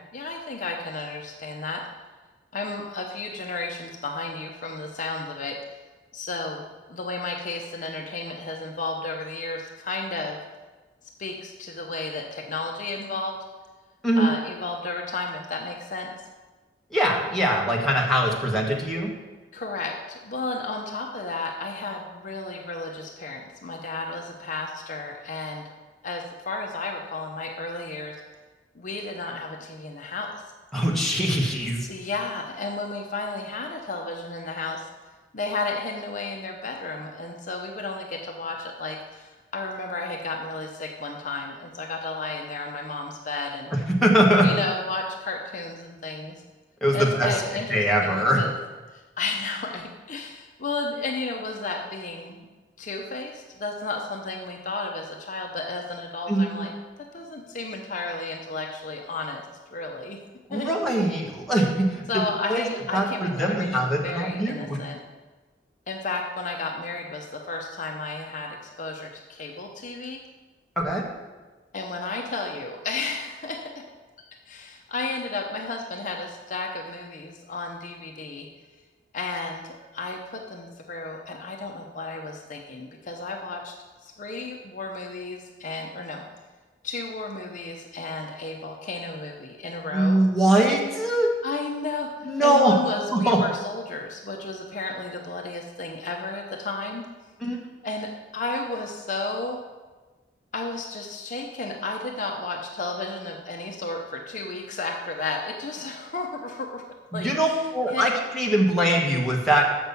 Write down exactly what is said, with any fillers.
Yeah, I think I can understand that. I'm a few generations behind you from the sounds of it. So the way my taste in entertainment has evolved over the years kind of speaks to the way that technology involved uh, Mhm. evolved over time, if that makes sense. Yeah, yeah, like, kinda how it's presented to you? Correct. Well, and on top of that, I had really religious parents. My dad was a pastor, and as far as I recall in my early years, we did not have a T V in the house. Oh, jeez. Yeah, and when we finally had a television in the house, they had it hidden away in their bedroom, and so we would only get to watch it, like I remember I had gotten really sick one time, and so I got to lie in there on my mom's bed and, you know, watch cartoons and things, It was the as as best sick day entertaining as it ever. I know, right? Well, and, you know, was that being two-faced? That's not something we thought of as a child, but as an adult, I'm like, Mhm. "That doesn't seem entirely intellectually honest, really." Right, like, So, the I best I part came for into them to have everything it, not very you. innocent. In fact, when I got married was the first time I had exposure to cable T V, Okay. and when I tell you, I ended up my husband had a stack of movies on D V D, and I put them through, and I don't know what I was thinking because I watched three war movies and or no, two war movies and a volcano movie in a row. What? I know, and one No. was We Were Soldiers, which was apparently the bloodiest thing ever at the time, Mhm. and I was so I was just shaken. I did not watch television of any sort for two weeks after that. It just You really know, I hit can't even blame you with that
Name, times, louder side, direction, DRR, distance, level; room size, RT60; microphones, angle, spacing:
voice 1, 0.0-1.8 2.5-5.6 6.1-10.4 11.2-13.4 14.2-16.1 19.5-25.6 26.0-28.2 28.7-30.4 31.9-34.9 35.3-43.7 44.4-46.4 46.9-48.6 48.9-52.5 52.8-56.7 57.1-59.4 59.7-60.2 60.5-60.7 62.1-65.0 65.9-70.2 71.7-73.8 74.5-78.5 79.1-83.7 84.0-86.2 86.8-90.2 91.4-97.0 97.8-99.6 100.5-106.8 107.1-107.6 107.9-108.0, left 3 dB, 45° left, 2 dB, 0.7 m, -33 dB
voice 2, 14.0-14.3 16.9-19.1 30.7-31.9 43.9-44.5 46.8-47.3 47.7-48.4 56.3-56.6 60.5-62.0 62.5-62.7 62.9-64.8 70.8-71.0 89.9-91.3 92.2-92.7 93.1-93.4 97.4-97.6 107.2-109.6, right 1 dB, ahead, -3 dB, 1.4 m, -22 dB
6.9 x 6.0 x 6.9 m, 1.3 s
head